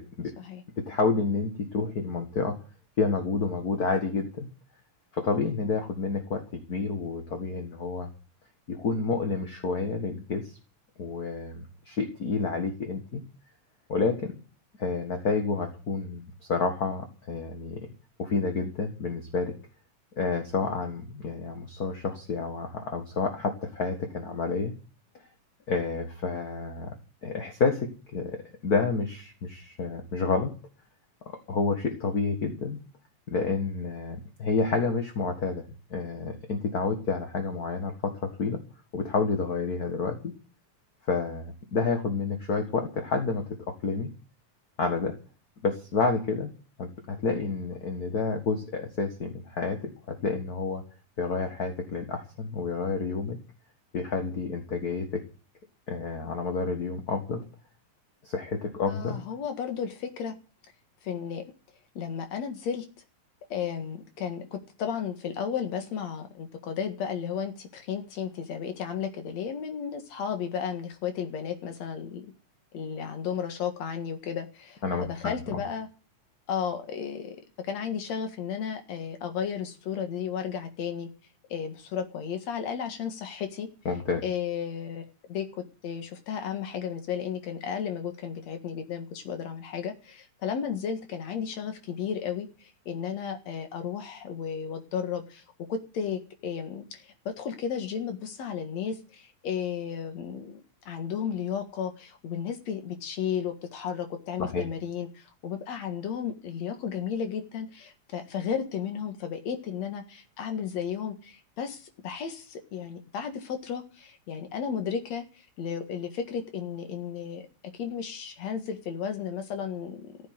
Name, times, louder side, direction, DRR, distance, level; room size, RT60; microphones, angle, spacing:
voice 1, 0.0-0.3 0.8-2.6 3.0-4.5 5.1-8.1 8.7-10.6 11.0-13.2 13.9-14.3 14.8-17.8 18.2-19.5 20.2-24.7 25.7-26.9 27.2-30.5 31.5-32.8 33.3-35.7 35.9-38.6 38.9-40.2 41.1-43.4 43.8-44.1 44.8-45.1 45.6-46.5 46.8-50.8 51.2-53.4 53.9-55.2 55.9-57.4 58.2-59.2 74.8-75.6 83.9-84.2 104.4-104.6, left 4 dB, 35° left, 5 dB, 1.8 m, -29 dB
voice 2, 58.9-60.3 61.0-61.4 62.0-62.9 63.5-72.2 72.7-75.9 76.5-81.1 81.5-83.7 84.2-95.4 95.7-100.6 100.9-117.4 117.8-120.2, left 7 dB, 65° left, 6 dB, 2.9 m, -34 dB
15.0 x 7.7 x 9.6 m, 0.37 s
omnidirectional pair, 3.4 m